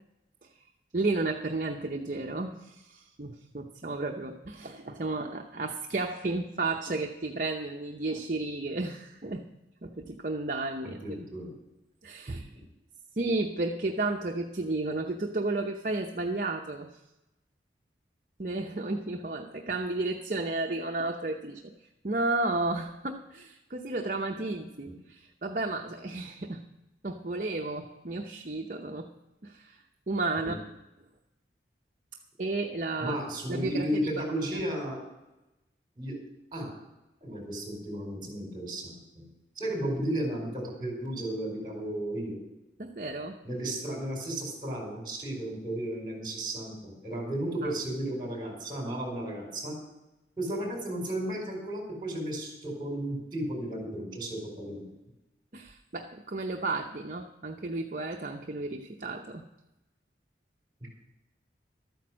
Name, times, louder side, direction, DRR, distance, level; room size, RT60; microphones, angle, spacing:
voice 1, 0.9-9.5 9.8-11.0 12.0-12.5 13.1-16.9 18.4-21.6 22.0-26.6 27.0-29.1 29.4-30.6 32.4-33.2 33.5-34.0 42.8-43.4 47.6-47.7 55.5-59.4, right 2 dB, 45° right, 2 dB, 0.7 m, -32 dB
voice 2, 10.8-11.5 12.3-12.4 24.9-25.0 30.4-30.5 33.0-35.0 36.0-36.1 36.5-36.7 37.2-39.3 39.6-42.4 43.4-49.8 50.4-54.9, right 1 dB, 25° right, 0 dB, 4.7 m, -34 dB
13.0 x 9.2 x 6.3 m, 0.96 s
head